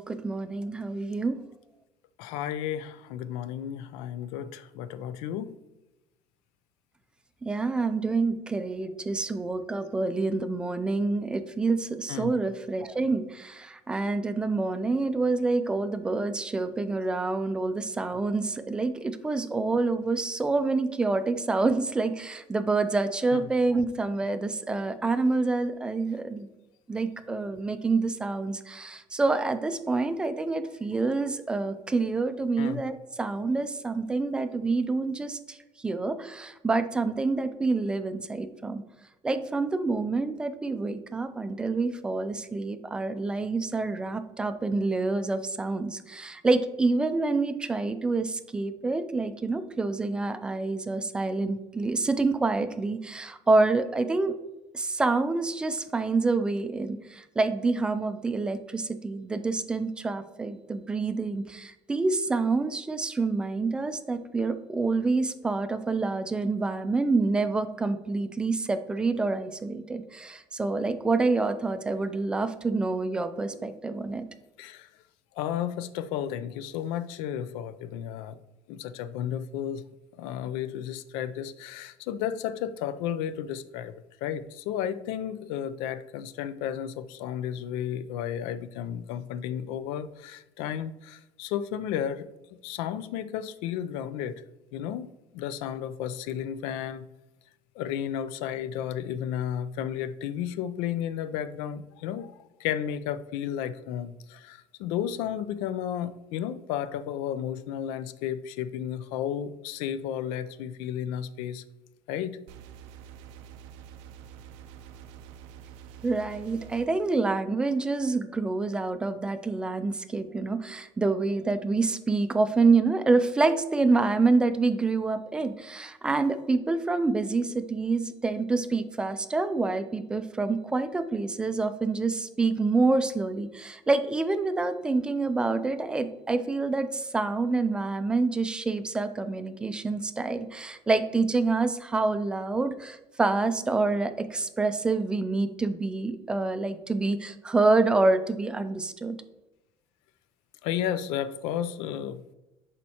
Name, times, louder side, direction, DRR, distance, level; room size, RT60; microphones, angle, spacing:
voice 1, 0.0-1.4 7.4-26.5 26.9-38.8 39.2-54.4 54.7-74.2 116.0-149.2, right 3 dB, 10° right, 10 dB, 0.3 m, -27 dB
voice 2, 2.2-5.5 12.1-12.3 23.3-23.4 32.6-32.8 74.6-74.9 75.4-78.4 78.7-79.8 80.2-92.3 92.6-94.3 94.7-97.1 97.8-102.3 102.6-111.6 112.1-112.4 150.6-152.2, left 10 dB, 85° left, 14 dB, 0.4 m, -33 dB
sound 1, 112.5-116.9, right 9 dB, 90° right, 0.5 m, -47 dB
10.5 x 4.3 x 2.8 m, 1.0 s
cardioid pair, 170°, 8 cm